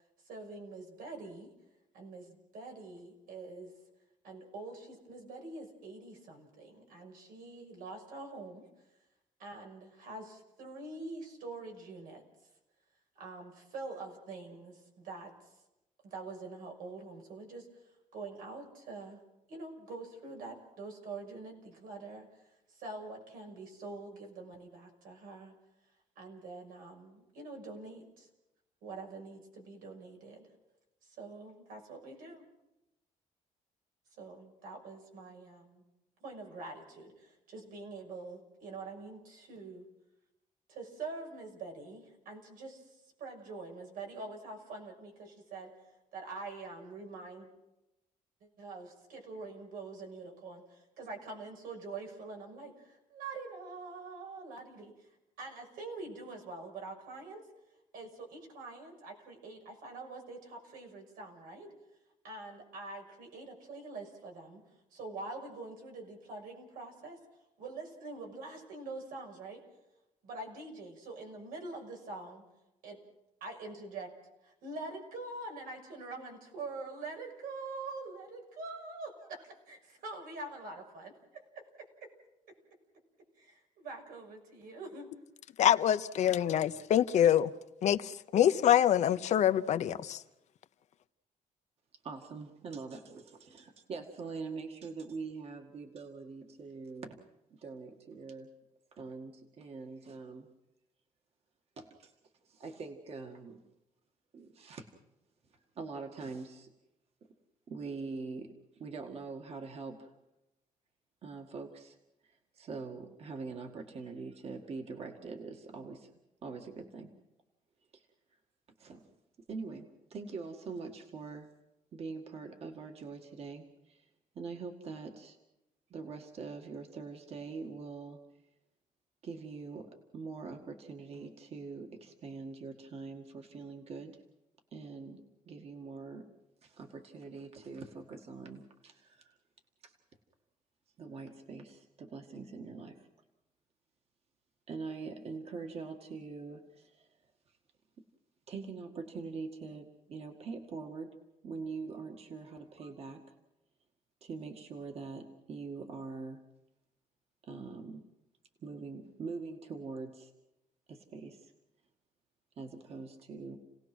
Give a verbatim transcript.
serving Miss Betty, and Miss Betty is an old, she's, Miss Betty is eighty something, and she lost her home and has three storage units um, full of things that's, that was in her old home. So we're just going out to, you know, go through that, those storage units, declutter, sell what can be sold, give the money back to her, and then, um, you know, donate whatever needs to be donated. So that's what we do. So that was my um, point of gratitude, just being able, you know what I mean, to, to serve Miss Betty and to just spread joy. Miss Betty always have fun with me because she said that I um, remind her of Skittle rainbows and unicorns because I come in so joyful and I'm like, la-di-da, la-di-di. And a thing we do as well with our clients is, so each client I create, I find out what's their top favorite song, right? And I create a playlist for them. So while we're going through the decluttering process, we're listening, we're blasting those songs, right? But I D J, so in the middle of the song, it I interject, let it go, and then I turn around and twirl, let it go, let it go. So we have a lot of fun. Back over to you. That was very nice. Thank you. Makes me smile, and I'm sure everybody else. Awesome. I love it. Yes, Selena, make sure that we have the ability to donate to your fund. And um, I think um, a lot of times we we don't know how to help uh, folks. So having an opportunity to be directed is always always a good thing. So anyway, thank you all so much for being a part of our joy today. And I hope that the rest of your Thursday will give you more opportunity to expand your time for feeling good and give you more opportunity to focus on the white space, the blessings in your life. And I encourage y'all to take an opportunity to, you know, pay it forward when you aren't sure how to pay back, to make sure that you are um, moving moving towards a space as opposed to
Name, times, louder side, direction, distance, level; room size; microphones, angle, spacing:
voice 1, 0.2-1.5 1.9-3.7 4.2-8.6 9.4-12.2 13.2-15.5 16.0-17.7 18.1-19.2 19.5-22.3 22.7-25.5 26.2-28.3 28.8-30.5 31.0-32.4 34.2-35.8 36.2-39.8 40.7-45.7 46.1-47.5 48.4-54.9 55.4-57.4 57.9-61.7 62.2-64.6 64.9-67.2 67.6-69.6 70.2-72.4 72.8-73.0 73.4-74.1 74.4-81.9 83.4-85.1, right 3 dB, 90° right, 6.2 m, -45 dB
voice 2, 85.6-87.5 87.8-90.2, left 10 dB, 55° left, 0.8 m, -25 dB
voice 3, 92.0-97.2 97.5-98.5 98.9-100.5 101.8-102.1 102.5-103.7 104.3-104.9 105.8-106.7 107.7-110.1 111.2-112.0 112.2-116.1 116.4-117.1 117.9-118.1 118.8-119.1 119.5-121.5 121.9-124.1 124.4-125.4 125.9-128.2 129.2-134.2 134.7-136.3 136.6-139.4 139.8-139.9 141.0-143.1 144.7-147.1 148.5-151.1 151.4-153.2 154.2-156.4 157.4-158.0 158.6-160.3 160.9-161.5 162.6-163.6, right 4 dB, 45° right, 2.0 m, -43 dB
30.0 x 18.0 x 6.2 m
cardioid pair, 170°, 14 cm